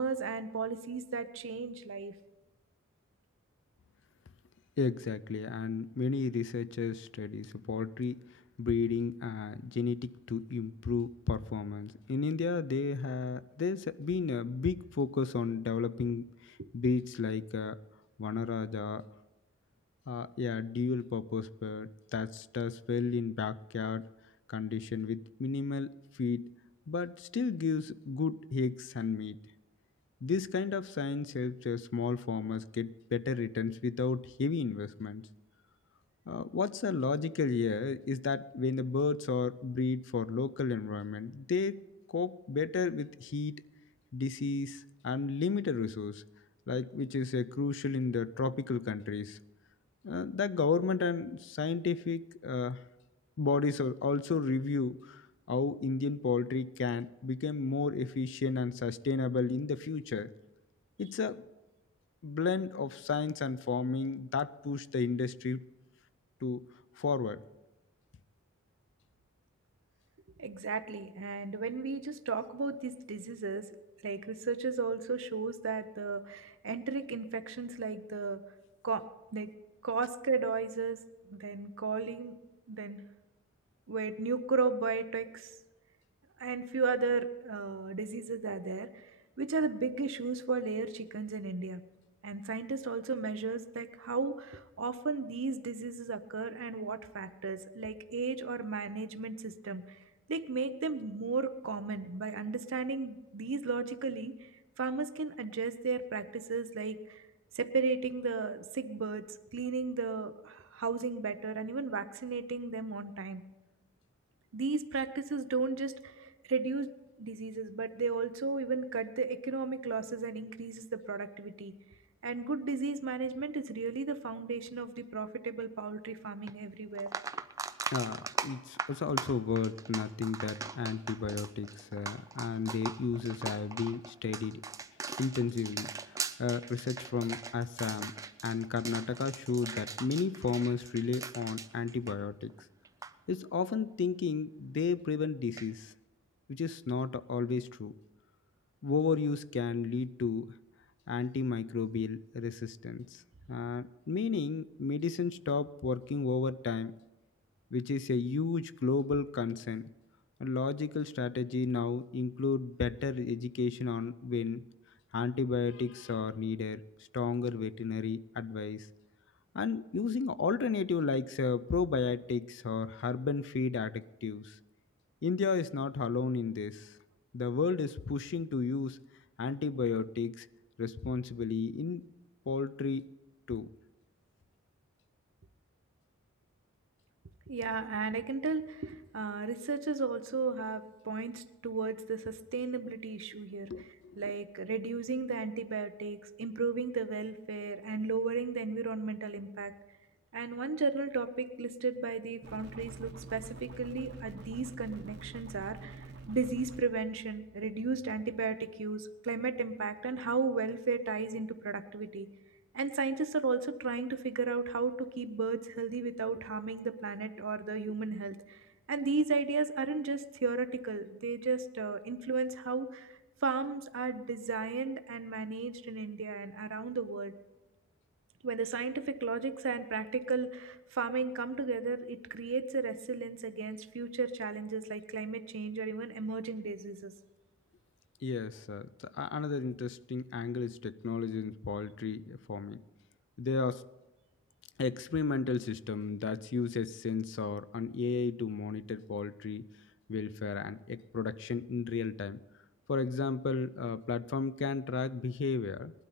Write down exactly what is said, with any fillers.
and policies that change life. Exactly, and many researchers studies poultry breeding uh, genetic to improve performance. In India, they have there's been a big focus on developing breeds like uh, Vanaraja, uh, yeah, dual purpose bird that does well in backyard condition with minimal feed, but still gives good eggs and meat. This kind of science helps uh, small farmers get better returns without heavy investments. Uh, what's the logical here is that when the birds are bred for local environment, they cope better with heat, disease, and limited resource, like which is uh, crucial in the tropical countries. Uh, the government and scientific uh, bodies al- also review how Indian poultry can become more efficient and sustainable in the future. It's a blend of science and farming that push the industry to forward. Exactly. And when we just talk about these diseases, like researchers also shows that the enteric infections like the co- like coscidiosis, then choline, then with neucrobiotics and few other uh, diseases are there, which are the big issues for layer chickens in India. And scientists also measures like how often these diseases occur and what factors like age or management system like make them more common. By understanding these logically, farmers can adjust their practices like separating the sick birds, cleaning the housing better, and even vaccinating them on time. These practices don't just reduce diseases, but they also even cut the economic losses and increases the productivity. And good disease management is really the foundation of the profitable poultry farming everywhere. Uh, it's also also worth nothing that antibiotics uh, and their uses have been studied intensively. Uh, research from Assam and Karnataka showed that many farmers rely on antibiotics. It's often thinking they prevent disease, which is not always true. Overuse can lead to antimicrobial resistance, uh, meaning medicine stop working over time, which is a huge global concern. A logical strategy now include better education on when antibiotics are needed, stronger veterinary advice, and using alternative like uh, probiotics or urban feed additives. India is not alone in this. The world is pushing to use antibiotics responsibly in poultry too. Yeah, and I can tell uh, researchers also have points towards the sustainability issue here, like reducing the antibiotics, improving the welfare, and lowering the environmental impact. And one journal topic listed by the countries look specifically at these connections are disease prevention, reduced antibiotic use, climate impact, and how welfare ties into productivity. And scientists are also trying to figure out how to keep birds healthy without harming the planet or the human health. And these ideas aren't just theoretical, they just uh, influence how farms are designed and managed in India and around the world. When the scientific logics and practical farming come together, it creates a resilience against future challenges like climate change or even emerging diseases. Yes, uh, th- a- another interesting angle is technology in poultry farming. There are s- experimental system that uses sensor and A I to monitor poultry welfare and egg production in real time. For example, a platform can track behavior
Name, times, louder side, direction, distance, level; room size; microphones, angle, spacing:
voice 1, 0.0-2.1 70.4-73.7 74.0-78.4 78.8-79.1 79.3-79.5 79.8-81.0 81.3-82.4 82.7-83.0 83.9-85.5 86.4-89.1 89.4-91.8 92.2-99.8 100.3-104.5 104.8-107.2 107.6-109.2 109.5-113.4 114.5-121.7 122.2-127.1 187.5-193.9 194.2-199.7 200.3-212.3 212.7-218.6 218.9-223.1 223.4-227.3 228.4-237.1, right 4 dB, 75° right, 0.7 m, -34 dB
voice 2, 4.8-8.2 8.6-17.8 18.2-19.0 20.1-24.1 24.5-25.9 26.2-26.5 26.9-29.4 30.2-35.3 36.3-41.8 42.1-43.6 44.1-46.2 46.7-49.4 50.0-52.8 53.4-60.3 61.0-61.5 62.2-65.6 66.4-66.6 67.0-67.4 127.9-134.6 135.2-135.9 136.4-138.1 138.4-142.5 143.3-145.9 146.5-147.9 148.8-150.5 151.1-153.2 153.5-157.0 157.7-159.9 160.4-164.6 165.1-166.8 167.1-168.9 169.5-174.5 175.2-176.9 177.3-179.0 179.4-180.5 180.8-182.0 182.5-183.1 183.5-183.7 193.7-194.2 238.2-242.8 243.4-243.8 244.8-249.7 250.1-252.4 252.9-255.9, left 5 dB, 60° left, 0.4 m, -33 dB
sound 1, 126.5-126.6 127.0-142.6 142.8-143.1 145.6-145.7, right 4 dB, 15° right, 0.4 m, -40 dB
sound 2, 202.4-206.8, right 3 dB, 55° right, 1.2 m, -47 dB
19.5 x 12.0 x 4.2 m
head